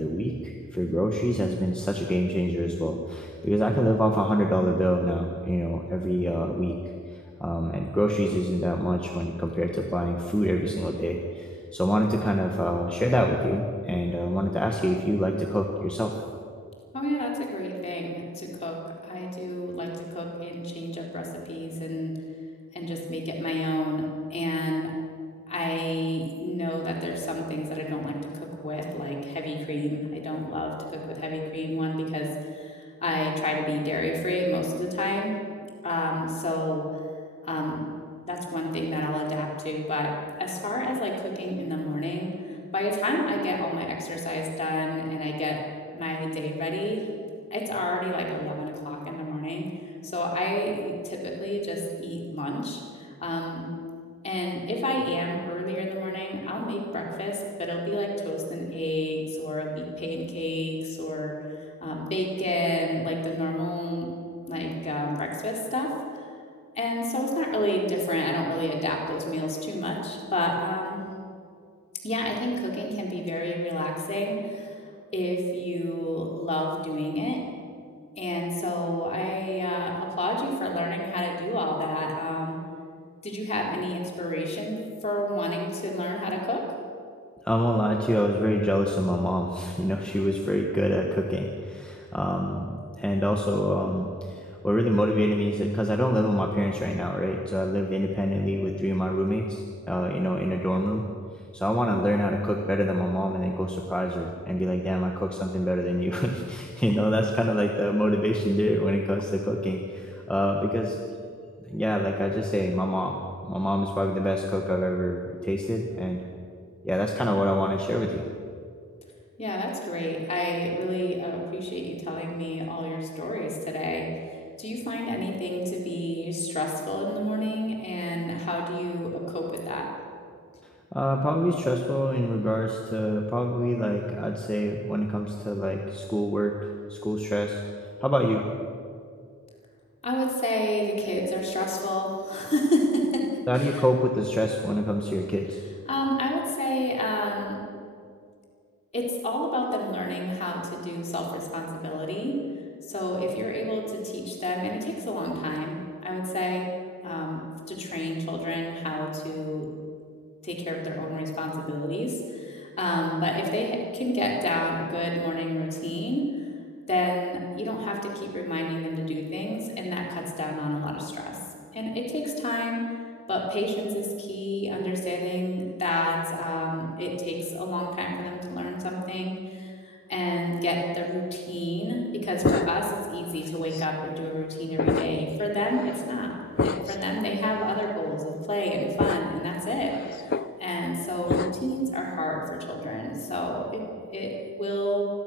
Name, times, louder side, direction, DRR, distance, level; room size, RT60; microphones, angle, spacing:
voice 1, 0.0-6.7 7.4-16.1 87.4-101.0 101.5-111.0 111.7-113.2 113.5-116.2 116.8-118.2 130.9-136.5 136.9-137.6 138.0-138.4 143.5-145.6, equal, 5° left, 0 dB, 1.5 m, -26 dB
voice 2, 16.9-18.8 19.0-22.1 22.7-24.1 24.3-24.9 25.5-35.4 35.8-36.9 37.4-37.8 38.3-40.1 40.4-45.6 45.9-47.1 47.5-49.7 50.0-53.7 54.2-61.3 61.8-64.1 64.5-66.3 66.8-71.0 72.0-74.7 75.1-77.4 78.2-82.6 83.2-86.6 119.4-129.9 140.0-143.2 143.6-143.8 145.9-147.6 148.9-152.3 152.9-156.7 157.0-157.4 157.7-159.7 160.4-166.5 166.9-171.4 171.7-172.8 173.3-186.3 186.6-190.3 190.6-195.0, left 1 dB, 30° left, 0 dB, 4.2 m, -29 dB
sound 1, 182.4-183.1 183.7-183.8 184.8-185.3 185.7-186.0 186.6-187.0 187.7-187.8 189.0-189.5 189.8-190.5 191.3-191.8, left 3 dB, 45° left, 0.6 m, -27 dB
27.5 x 22.0 x 6.4 m, 2.3 s
head